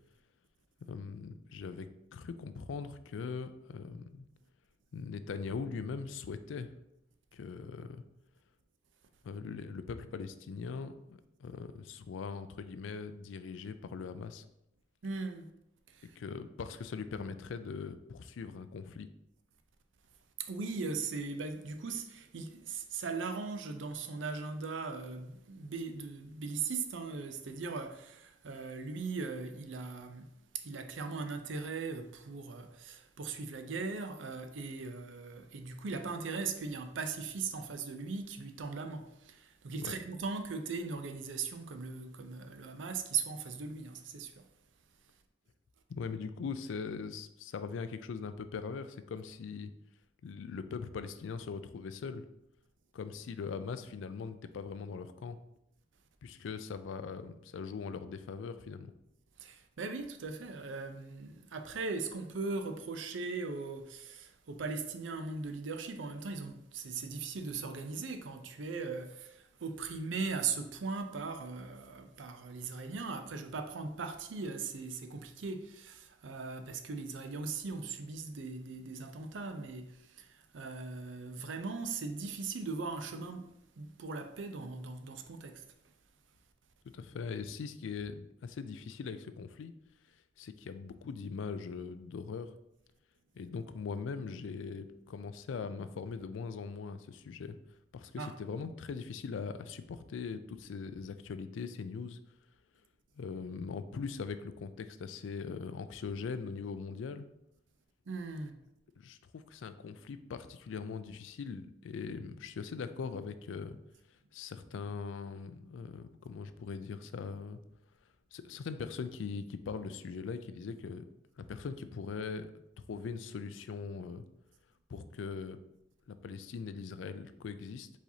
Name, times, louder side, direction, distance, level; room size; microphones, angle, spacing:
voice 1, 0.9-4.3 4.9-6.7 7.3-8.0 9.2-14.4 16.2-19.1 39.8-40.0 45.9-49.7 50.2-52.2 52.9-55.4 56.2-58.9 86.9-89.7 90.4-92.5 93.3-97.6 97.9-102.2 103.2-107.3 109.0-113.8 114.3-117.6 118.3-121.1 121.4-122.5 122.9-124.2 124.9-125.6 126.1-127.9, left 5 dB, 90° left, 0.4 m, -41 dB
voice 2, 15.0-15.5 15.9-16.2 20.4-30.3 30.5-44.5 59.4-83.5 83.8-85.6 98.1-98.3 108.1-108.6, right 4 dB, 75° right, 0.5 m, -39 dB
4.8 x 4.1 x 2.7 m
head